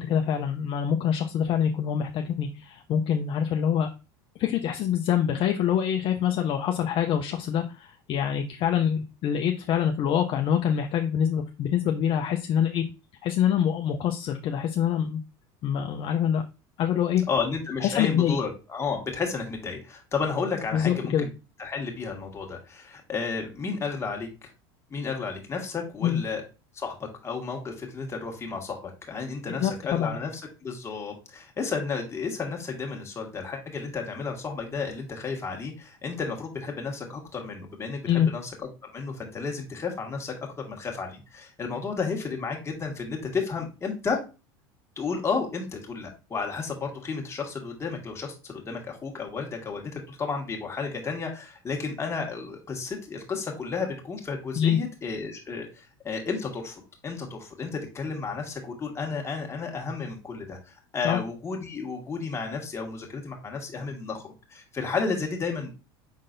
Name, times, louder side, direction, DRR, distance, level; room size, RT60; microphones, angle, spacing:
voice 1, 0.0-3.9 4.4-12.8 13.2-15.2 15.6-16.4 16.8-17.2 17.8-18.4 20.7-21.3 26.0-26.2 29.6-30.2 38.1-38.3 54.6-54.8 61.0-61.2, left 9 dB, 45° left, 4 dB, 0.5 m, -25 dB
voice 2, 17.3-21.3 21.6-24.5 24.9-26.4 26.7-38.5 38.9-44.2 45.0-65.9, left 5 dB, 20° left, 1 dB, 1.4 m, -32 dB
5.4 x 3.8 x 2.5 m, 0.31 s
supercardioid pair, 105°, 13 cm